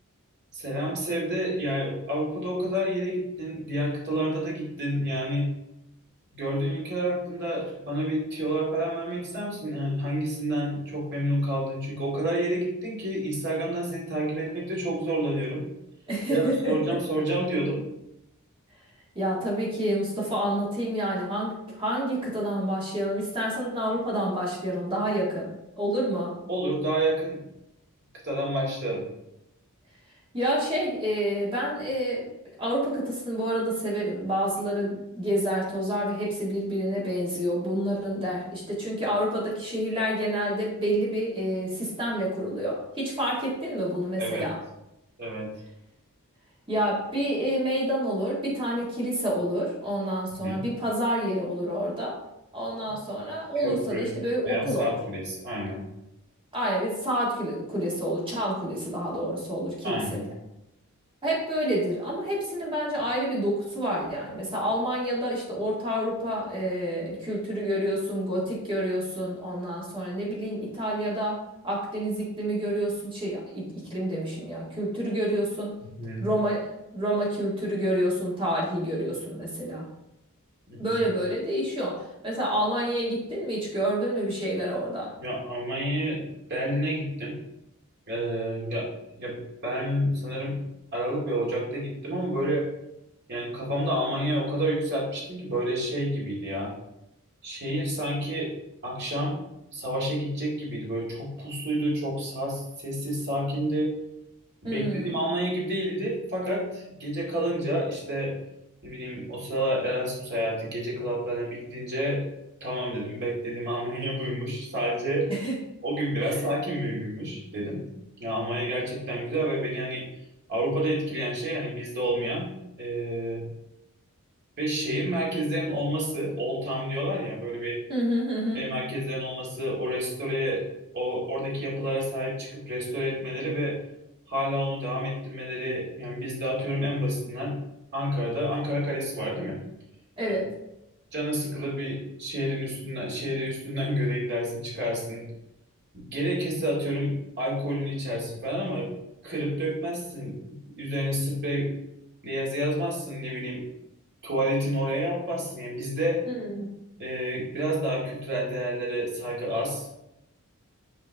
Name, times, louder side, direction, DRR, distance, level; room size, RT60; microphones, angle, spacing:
voice 1, 0.5-5.5 6.3-15.7 16.3-17.8 26.5-27.4 28.2-29.1 44.2-44.5 45.2-45.5 50.4-50.6 52.8-53.0 53.6-54.2 54.5-55.8 59.8-60.3 76.0-76.3 80.7-81.0 85.2-87.4 88.1-88.9 89.1-89.4 89.6-90.6 90.9-92.7 93.3-96.7 97.4-98.5 98.8-99.4 99.7-103.9 104.6-108.3 108.8-112.3 112.6-115.3 115.8-117.8 118.2-120.1 120.5-122.5 122.8-123.5 124.6-127.8 128.5-130.6 130.9-133.8 134.3-137.6 137.9-139.6 141.1-145.3 145.9-148.9 149.2-151.7 152.2-153.6 154.2-156.2 157.0-159.9, equal, 50° right, -4 dB, 2.3 m, -29 dB
voice 2, 16.1-16.8 19.2-26.3 30.3-32.3 32.6-44.6 46.7-52.2 52.5-55.0 56.5-60.2 61.2-75.8 76.2-79.9 80.8-85.1 104.6-105.2 115.3-115.6 116.2-116.5 127.9-128.6 140.2-140.5 156.3-156.7, equal, 25° right, -5 dB, 1.9 m, -28 dB
7.1 x 4.7 x 3.4 m, 0.87 s
head